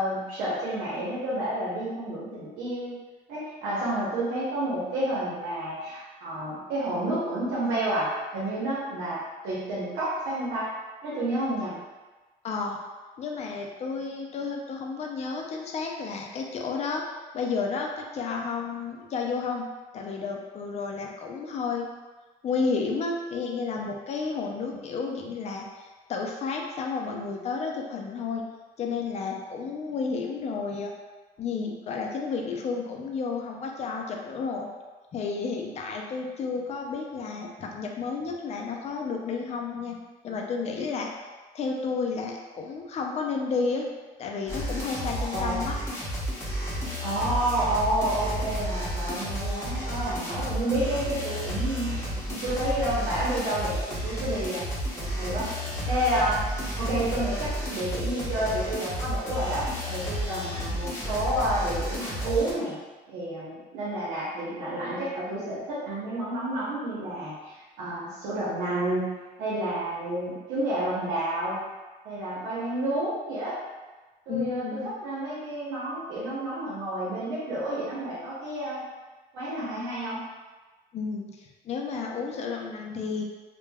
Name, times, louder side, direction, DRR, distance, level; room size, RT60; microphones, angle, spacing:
voice 1, 0.0-3.0 3.3-10.7 11.0-11.8 20.6-20.9 44.9-45.7 47.0-52.0 52.3-54.6 54.9-62.8 63.1-69.1 69.4-71.6 72.0-73.6 74.3-78.8 79.3-80.3, right 1 dB, 90° right, -8 dB, 0.8 m, -30 dB
voice 2, 12.4-12.8 13.2-17.0 17.3-19.7 19.9-21.9 22.4-28.4 28.8-30.9 31.4-34.7 35.1-41.1 41.5-43.9 44.2-45.8 74.3-74.9 80.9-83.2, left 4 dB, 40° left, 1 dB, 0.4 m, -31 dB
sound 1, 44.5-62.5, equal, 15° left, 0.8 m, -32 dB
3.2 x 2.2 x 2.2 m, 1.2 s
cardioid pair, 110°, 17 cm